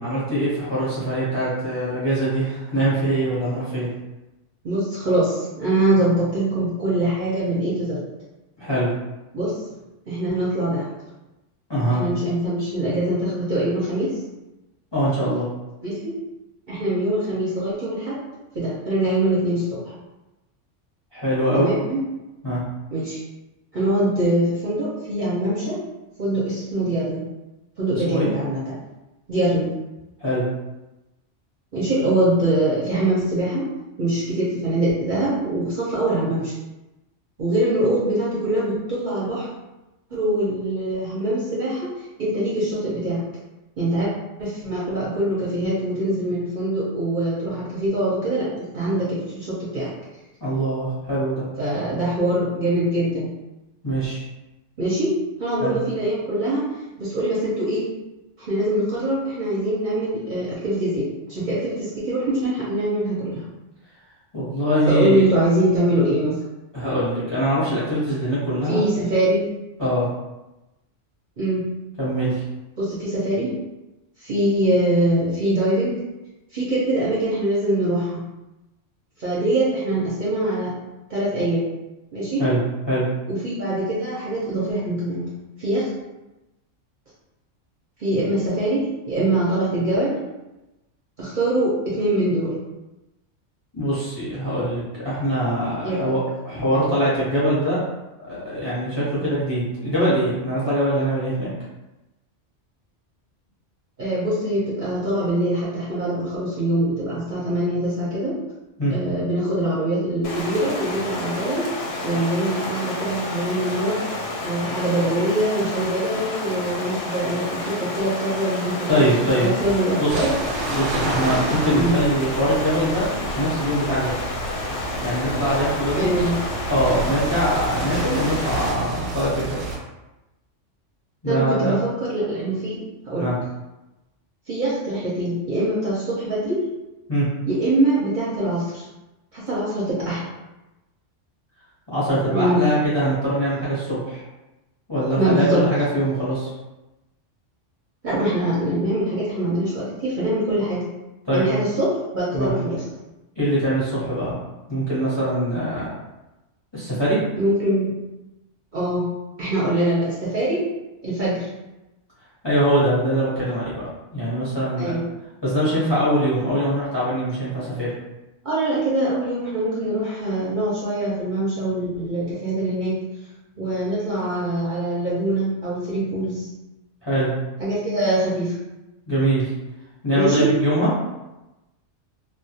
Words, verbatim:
عملت ايه في حوار السفرية بتاعت الأجازة دي؟ نعمل فيها ايه ولا نروح فين؟ بص خلاص انا ظبطت لكم كل حاجه من A to Z. حلو. بص، احنا هنطلع دهب. احنا اها. مش انت مش الاجازه اللي بتاخد هتبقى يوم الخميس. اه ان شاء الله. ماشي، احنا من يوم الخميس لغايه يوم الاحد في دهب، هنرجع يوم الاثنين الصبح. حلو أوي. تمام. اه. ماشي، هنقعد في فندق في على الممشى. فندق اسمه ديارنا. فندق ده اسمه ايه؟ جامد عامه. ديارنا. حلو. ماشي، الاوض في حمام سباحه، مش كتير في فنادق دهب، وصف اول على الممشى. وغير ان الاوض بتاعته كلها بتطل على البحر والحمام السباحة. انت ليك الشاطئ بتاعك، يعني انت عارف ما بقى كله كافيهات وتنزل من الفندق وتروح على الكافيه تقعد وكده، لا انت عندك الشط بتاعك. الله حلو ده. فده حوار جامد جدا. ماشي. ماشي، هنقعد حلو. برضه فيه الايام كلها. بس قولي بس انتوا ايه، احنا لازم نقرر احنا عايزين نعمل اكتيفيتيز ايه، عشان في اكتيفيتيز كتير واحنا مش هنلحق نعملها كلها. فقولي والله انتوا عايزين تعملوا ايه مثلا. هقول لك انا ما اعرفش الاكتيفيتيز اللي هناك كلها. في سفاري. اه. امم كملي. بص، في سفاري، في في دايفنج، في كده كده اماكن احنا لازم نروحها. فديت احنا هنقسمها على ثلاث ايام. ماشي. حلو حلو. وفي بعد كده حاجات اضافيه احنا ممكن نعملها، في يخت، في يا اما سفاري يا اما طلعة الجبل. اختاروا اتنين من دول. بصي هقول لك احنا ايه حو... رايك؟ حوار طلعة الجبل ده. آه، يعني شكله كده جديد. جبل ايه؟ احنا هنطلع جبل هنعمل ايه هناك؟ آه بص، هي بتبقى طالعه بالليل، حتى احنا بعد ما بنخلص اليوم بتبقى على الساعه تمانية تسعة كده. هم. آه بناخد العربيات الكبيره ونطلع على الجبل، ونعمل قعده كده حوالين النار. آه، قعده بدويه وشغاله، ونحضر اماكن في تصوير صور طيب طيب. الاماكن بص والاثار. بص احنا ممكن نخلي حوار الجبل ده في نفس اليوم بتاع اليخت. يعني نطلع اليخت بالليل. يعني اه نرجع ناكل ونطلع طلعة الجبل ده. انا كنت ده بفكر، لا لانه في ها. هقولك في يخت رحلتين، يا اما بتاع الصبح بدري هم. يا اما بتاعة العصر. حاسه العصر هتبقى احلى. عصر تبقى امم احلى كده، هنضطر نعمل حاجة الصبح ولا ما نخليها كل حاجة بالظبط. في يوم وخلاص؟ لا، ما احنا نعمل حاجات، احنا ما عندناش وقت كتير فنعمل كل حاجه. نعمل طيب. حاجه الصبح وبعد كده اه. نروح اليخت. ايه اللي تعمل الصبح بقى؟ ممكن مثلا آه، السفاري. ممكن. اه، احنا قلنا لا، السفاري الفجر. ايوه هو ده ده اللي أنا بتكلم عليه بقى، يعني مثلا. ايوه. بس ده مش هينفع اول يوم، اول يوم هنروح تعبانين، مش هينفع سفاري. اه لا لا، كده اول يوم احنا ممكن نروح آه، نقعد شويه في الممشى والكافيهات اللي هناك، ونطلع آه، على اللاجونة او الثري بولز. حلو. حاجات كده خفيفه. جميل. نعمل ماشي. دايفنج يومها.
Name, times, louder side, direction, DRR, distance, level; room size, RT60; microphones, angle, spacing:
voice 1, 0.0-3.9 8.6-8.9 11.7-12.0 14.9-15.4 21.1-21.7 22.4-22.6 27.9-28.3 30.2-30.4 50.4-51.4 53.8-54.2 55.6-55.7 64.3-65.2 66.7-68.8 69.8-70.1 72.0-72.4 82.4-82.6 82.9-83.0 93.7-96.2 96.4-97.8 98.2-101.5 108.8-108.9 118.9-119.5 120.0-120.3 120.7-123.0 123.4-124.2 125.0-126.4 126.7-129.6 131.2-131.7 133.2-133.3 137.1-137.3 141.9-144.2 144.9-146.5 151.3-151.5 152.3-152.5 153.4-154.3 154.7-155.9 156.7-157.2 162.4-163.8 164.1-164.9 165.4-167.9 177.0-177.3 179.1-179.5 180.0-180.9, right 1 dB, 30° left, -9 dB, 0.6 m, -22 dB
voice 2, 4.6-8.0 9.3-9.5 10.1-10.9 12.0-14.1 15.8-16.1 16.7-18.1 18.5-19.9 21.5-22.0 22.9-23.2 23.7-25.8 26.2-27.2 27.8-28.6 29.3-29.7 31.7-33.6 34.0-36.5 37.4-39.5 40.1-41.9 42.2-43.2 43.8-44.1 44.4-48.5 48.7-49.9 51.6-53.3 54.8-55.1 55.4-56.7 57.0-57.9 58.5-63.4 64.9-66.3 68.6-69.4 71.4-71.6 72.8-73.5 74.2-76.0 76.5-78.2 79.2-80.7 81.1-81.6 82.1-82.5 83.3-85.3 85.6-85.8 88.0-88.8 89.1-90.1 91.2-92.5 95.8-96.2 104.0-108.3 108.9-111.6 112.0-114.0 114.4-119.1 119.4-120.3 121.7-121.9 126.0-126.4 131.2-133.3 134.5-136.6 137.5-138.8 139.3-140.3 142.3-142.6 145.2-145.6 148.0-150.8 151.3-152.8 157.4-157.9 158.7-159.1 159.4-160.6 161.0-161.5 164.8-165.1 168.4-172.9 173.6-176.5 177.6-178.6 180.1-180.5, right 1 dB, 50° right, -8 dB, 0.6 m, -23 dB
Stream, 110.2-128.7, left 2 dB, 65° left, 0.7 m, -30 dB
sound 1, 120.1-129.8, right 2 dB, 85° right, 0.9 m, -29 dB
2.2 x 2.0 x 2.7 m, 1.0 s
omnidirectional pair, 1.3 m